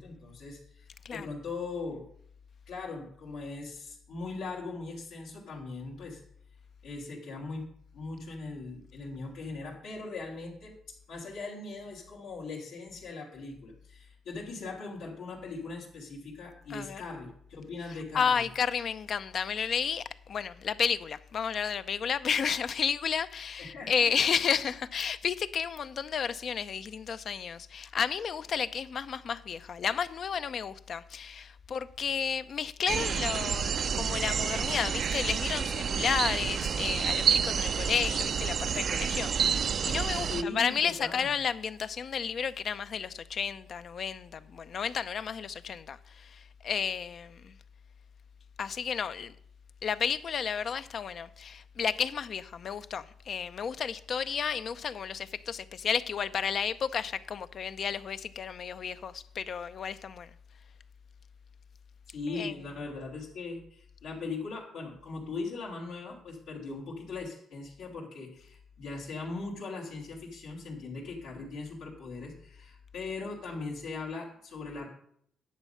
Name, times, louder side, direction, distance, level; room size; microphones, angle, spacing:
voice 1, 0.0-2.1 2.7-6.2 6.8-10.8 11.1-18.5 23.6-24.3 40.3-41.3 62.1-74.9, left 3 dB, 85° left, 3.0 m, -40 dB
voice 2, 16.7-17.0 17.9-47.5 48.6-49.3 49.8-60.3 62.3-62.5, left 7 dB, 55° left, 0.6 m, -32 dB
sound 1, 32.9-40.4, right 7 dB, 55° right, 0.4 m, -29 dB
10.5 x 7.3 x 5.7 m
cardioid pair, 90°, 0 cm